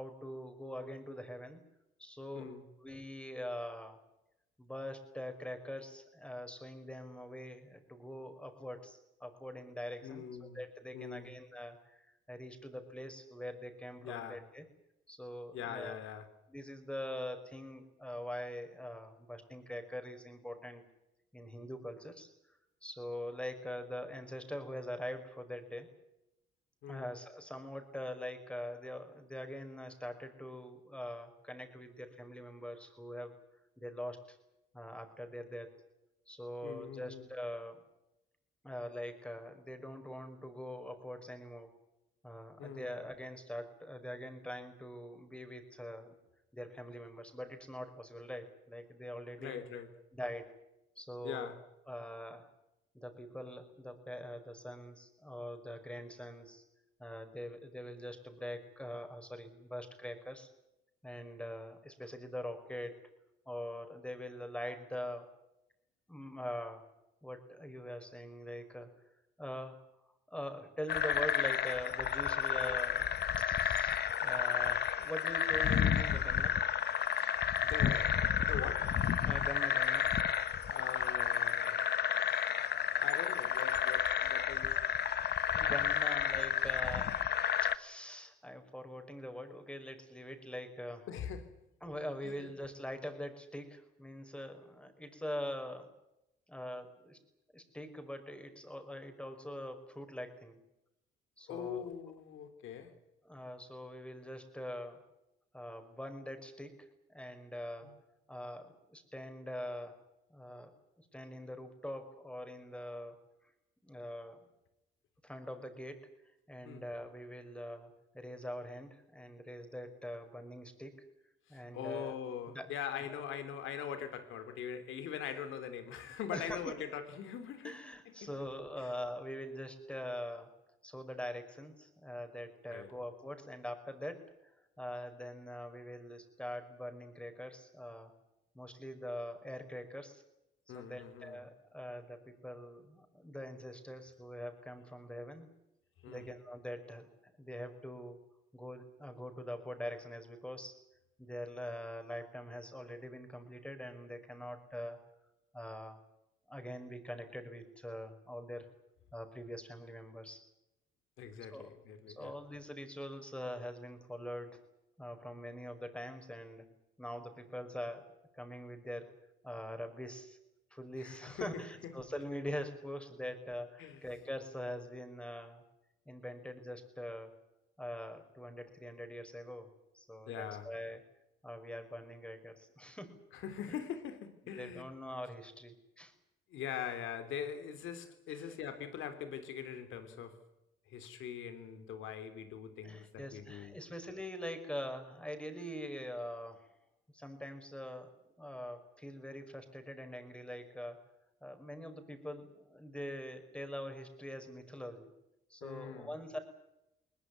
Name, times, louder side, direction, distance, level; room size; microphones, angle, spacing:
voice 1, 0.0-1.7 2.0-2.5 2.8-4.0 4.6-14.6 15.1-16.0 16.5-20.8 21.3-22.6 22.8-25.9 26.9-33.3 33.8-34.4 34.7-35.8 36.3-37.8 38.6-41.7 42.2-46.1 46.5-49.6 50.1-50.6 51.0-51.5 51.9-52.5 52.9-56.6 57.0-60.5 61.0-63.1 63.5-65.3 66.1-66.8 67.2-68.9 69.4-69.8 70.3-73.1 73.4-76.6 79.2-80.1 85.6-87.2 87.6-91.1 91.8-95.9 96.5-97.2 97.5-100.6 101.4-101.9 103.2-105.1 105.5-107.9 108.3-110.0 110.3-113.3 113.8-114.5 115.2-116.1 116.5-121.0 121.5-122.2 122.5-122.7 126.3-126.7 127.6-130.5 130.8-138.1 138.5-140.2 140.7-145.5 146.1-147.1 147.4-148.2 148.5-150.8 151.2-155.0 155.5-156.0 156.5-158.7 159.1-160.4 161.5-161.7 162.1-164.6 165.0-169.1 169.4-170.4 170.7-175.6 176.1-177.3 177.8-179.7 179.9-181.0 181.4-183.2 184.4-186.1 192.8-196.7 197.1-201.0 201.4-205.1 205.5-206.4, equal, 5° left, 5.5 m, -44 dB
voice 2, 2.3-2.7 10.0-10.6 10.9-11.3 14.0-14.4 15.5-16.3 26.8-27.1 36.6-37.3 42.6-42.9 49.4-49.9 51.2-51.6 77.6-78.2 78.4-79.0 80.7-81.9 83.0-84.9 91.1-91.5 92.2-92.5 101.5-103.0 107.8-107.9 116.6-116.8 121.5-127.8 128.0-128.3 128.8-128.9 132.7-132.9 140.7-141.4 146.0-146.3 161.2-162.4 171.0-172.0 173.8-174.0 180.2-180.7 183.3-184.8 186.5-190.4 190.9-193.8 205.6-206.2, left 8 dB, 85° left, 3.3 m, -42 dB
sound 1, 70.9-87.8, left 9 dB, 55° left, 1.2 m, -31 dB
21.0 x 20.0 x 9.7 m
cardioid pair, 90°, 20 cm